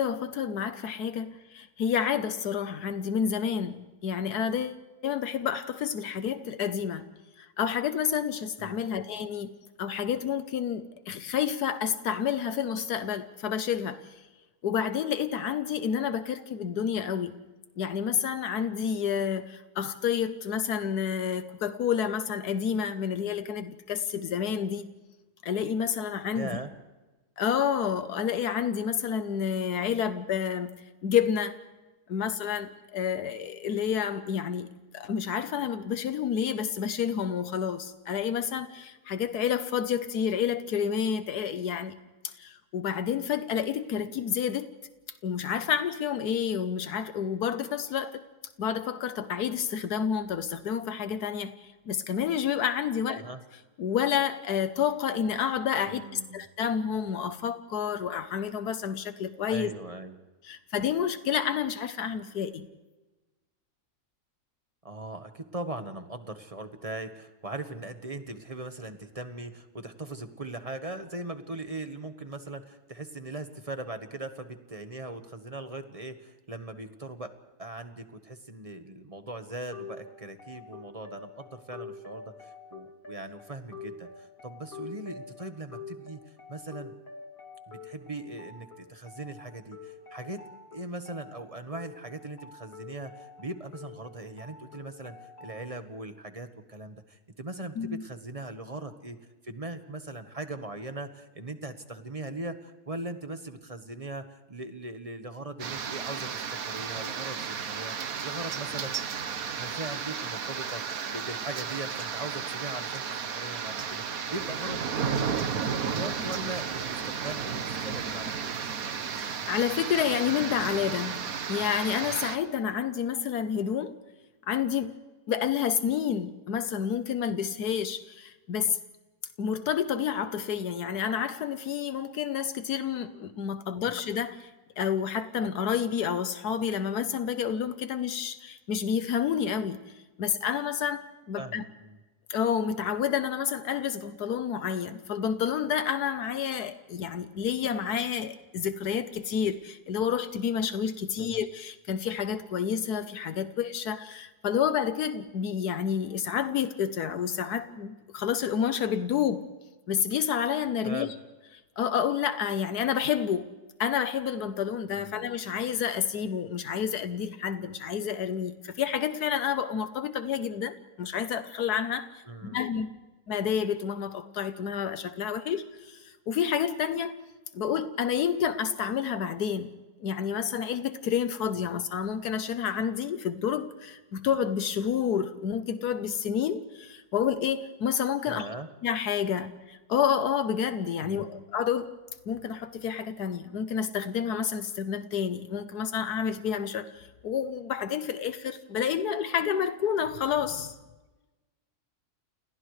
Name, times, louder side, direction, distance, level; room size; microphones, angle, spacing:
voice 1, 0.0-7.1 7.4-9.5 9.8-14.1 14.6-17.4 17.8-24.9 25.4-26.6 27.4-30.7 31.0-31.6 32.1-42.0 42.2-44.7 45.2-48.2 48.6-53.2 53.8-59.7 60.4-62.7 97.8-98.0 119.1-123.9 124.5-125.0 125.3-128.8 129.4-134.5 134.8-139.8 140.2-141.6 142.3-159.5 159.9-161.1 161.8-163.5 163.8-172.9 173.3-177.1 177.5-179.7 180.0-188.5 188.8-191.9 192.3-200.7, left 8 dB, 90° left, 1.4 m, -29 dB
voice 2, 8.6-8.9 26.3-26.7 53.2-53.4 55.8-56.4 59.5-60.2 64.8-77.3 77.6-86.2 86.5-86.9 87.7-90.4 90.7-99.2 99.4-109.0 109.6-114.0 114.3-118.5 133.8-133.9 141.4-142.0 151.2-151.4 160.8-161.1 164.9-165.2 172.3-172.7 181.5-181.7 188.3-188.7 191.0-191.4, right 2 dB, 25° right, 1.3 m, -40 dB
sound 1, 79.7-95.7, left 4 dB, 65° left, 3.0 m, -47 dB
sound 2, 105.6-122.4, right 6 dB, 70° right, 1.5 m, -33 dB
30.0 x 29.0 x 3.3 m
omnidirectional pair, 1.6 m